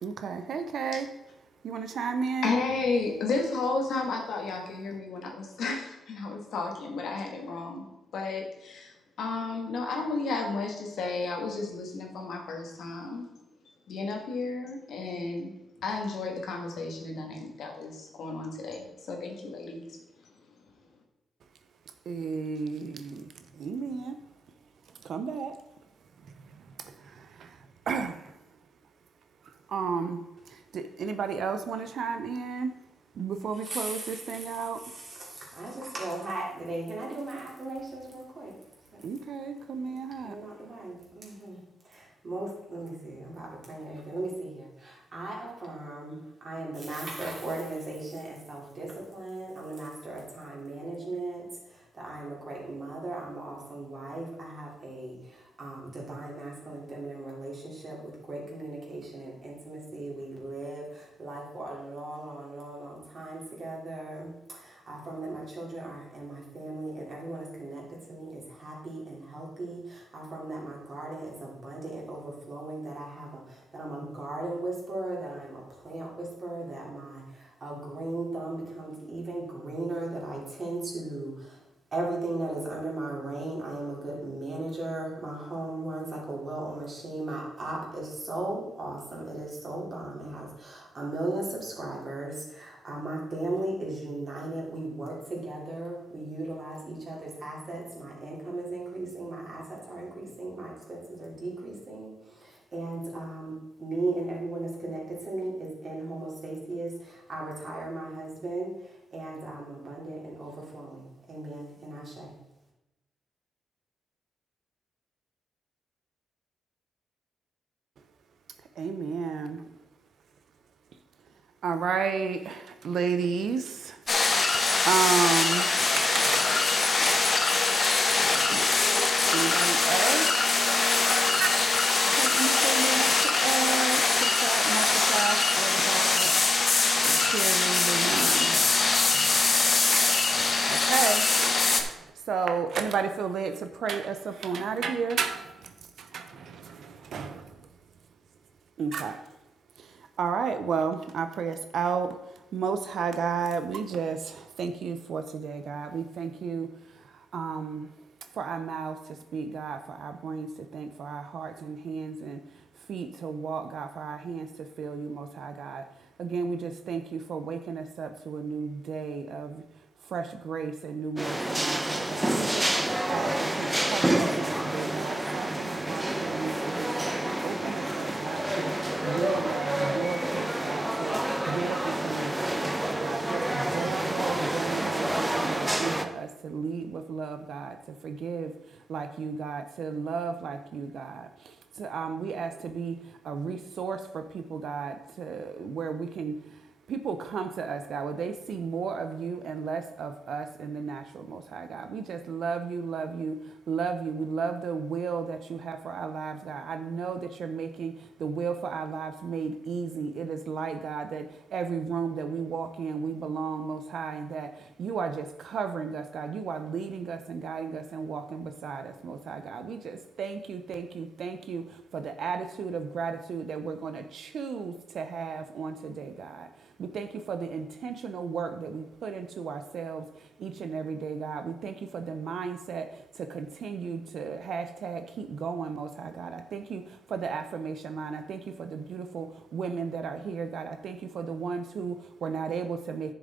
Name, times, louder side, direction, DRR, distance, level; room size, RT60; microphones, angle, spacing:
voice 1, 0.0-1.1 1.6-2.5 22.1-24.2 25.0-25.6 26.5-27.6 27.9-28.3 29.5-32.7 33.2-34.9 39.0-40.4 118.8-119.7 121.6-130.8 131.3-136.5 136.9-147.6 148.8-149.3 149.8-157.9 158.3-162.4 162.9-165.9 166.2-169.6 170.1-196.6 196.9-226.5 226.8-243.1, right 5 dB, 65° right, 9 dB, 0.6 m, -33 dB
voice 2, 2.4-7.9 8.1-13.3 13.9-15.5 15.8-20.0, left 3 dB, 75° left, 2 dB, 1.9 m, -33 dB
voice 3, 33.7-34.1 35.2-38.5 40.2-41.6 41.9-51.4 52.0-55.2 55.6-64.3 64.6-67.8 68.1-73.4 73.7-77.2 77.6-81.3 81.9-102.1 102.4-103.5 103.8-108.7 109.1-112.3, right 2 dB, 40° right, -3 dB, 3.2 m, -37 dB
sound 1, 124.1-141.8, left 3 dB, 35° left, 1.0 m, -23 dB
sound 2, 171.2-186.0, right 1 dB, 10° right, 0.7 m, -29 dB
10.5 x 7.0 x 3.7 m, 0.95 s
cardioid pair, 135°, 0 cm